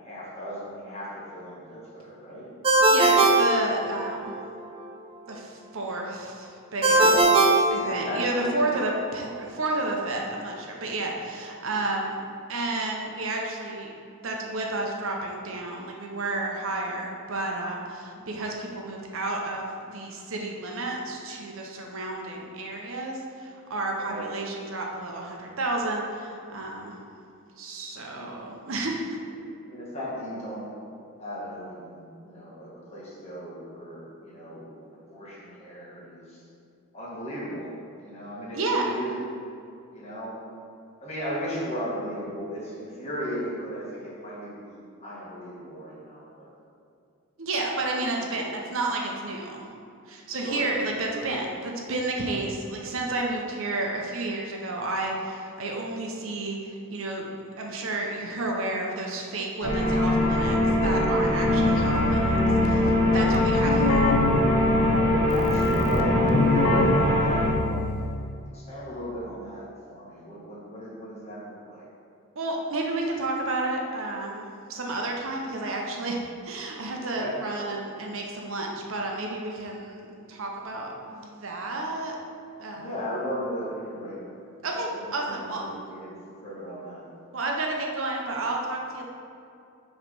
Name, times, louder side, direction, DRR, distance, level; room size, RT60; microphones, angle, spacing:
voice 1, 0.0-2.5 6.8-7.4 7.8-8.7 18.1-18.4 24.0-24.3 28.1-28.3 29.7-30.7 31.2-34.7 34.9-36.4 36.9-37.7 38.0-39.3 39.9-40.4 41.0-46.5 50.4-50.7 51.1-51.4 65.0-68.0 68.5-71.9 77.2-77.4 82.7-84.2 84.7-86.1 86.4-87.0, equal, 30° left, -7 dB, 1.4 m, -36 dB
Ringtone, 2.6-4.3 6.8-8.5, right 2 dB, 25° right, 0.5 m, -20 dB
voice 2, 2.8-4.3 5.3-7.2 7.7-12.2 12.5-13.9 14.2-27.0 27.6-29.0 38.5-38.9 47.4-49.7 50.1-64.2 72.4-82.2 82.6-82.9 84.6-85.6 87.3-89.0, right 2 dB, 70° right, 0 dB, 0.7 m, -31 dB
sound 1, 59.6-67.5, left 1 dB, 55° left, 1.5 m, -22 dB
Keyboard (musical), 61.5-68.3, left 2 dB, 85° left, 0.5 m, -27 dB
5.9 x 3.2 x 5.4 m, 2.5 s
head